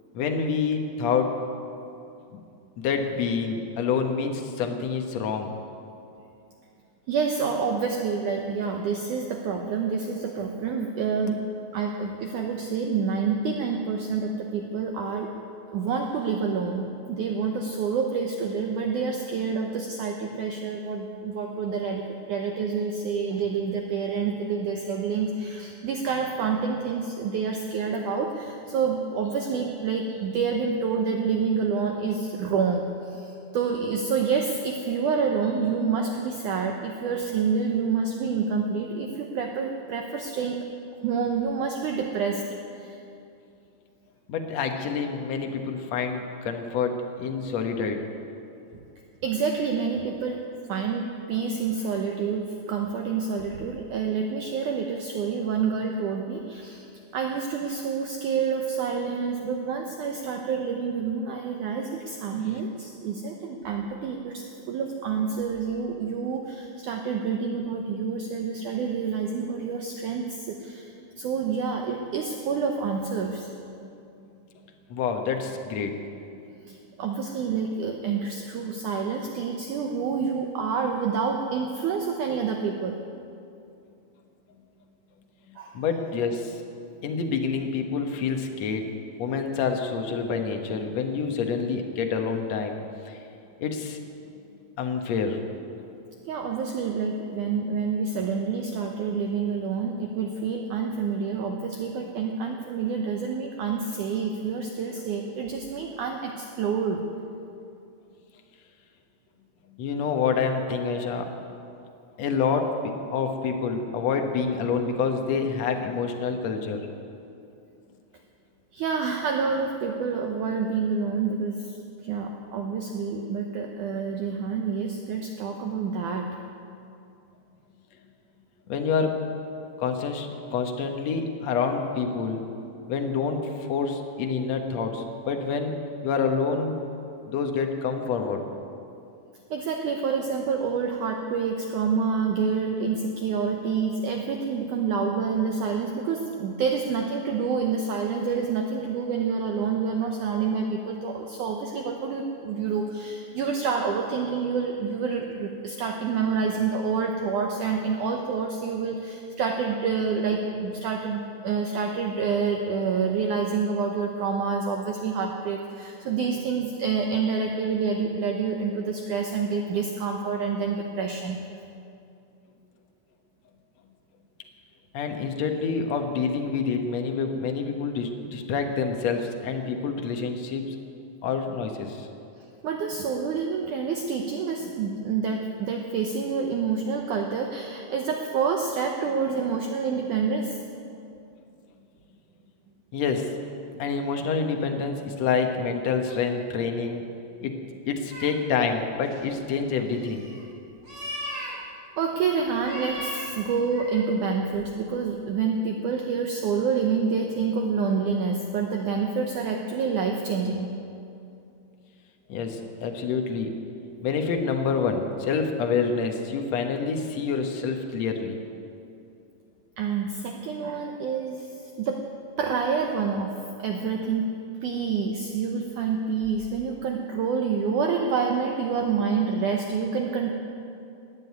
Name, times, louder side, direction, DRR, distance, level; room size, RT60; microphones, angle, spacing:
voice 1, 0.1-1.4 2.3-2.4 2.8-5.5 44.3-48.0 62.3-62.4 74.9-76.0 85.7-86.6 87.0-88.9 89.2-92.8 93.0-93.2 93.6-94.0 94.8-95.4 109.8-111.3 112.2-116.8 128.7-129.2 129.8-132.4 132.9-135.7 136.0-136.7 137.2-138.4 174.9-180.8 181.2-182.1 192.9-193.3 193.8-197.1 197.4-197.6 197.8-200.2 212.3-213.5 214.0-218.4, left 5 dB, 70° left, 4 dB, 1.6 m, -27 dB
voice 2, 7.1-11.4 11.7-15.3 15.7-40.6 41.0-42.4 42.8-43.0 49.2-50.4 50.7-56.9 57.1-70.9 71.2-73.5 76.6-83.0 85.6-85.8 96.3-107.1 118.7-121.8 122.0-126.3 139.5-171.4 182.6-190.6 202.0-210.7 219.8-221.5 221.8-222.0 222.4-224.3 224.6-230.4, right 5 dB, 85° right, 3 dB, 1.8 m, -28 dB
sound 1, 198.1-198.3 199.1-199.4 199.9-200.4 200.7-201.5 202.5-203.3 203.6-204.1 204.5-204.6, equal, 25° right, 3.9 m, -36 dB
19.5 x 7.8 x 9.4 m, 2.6 s
omnidirectional pair, 4.8 m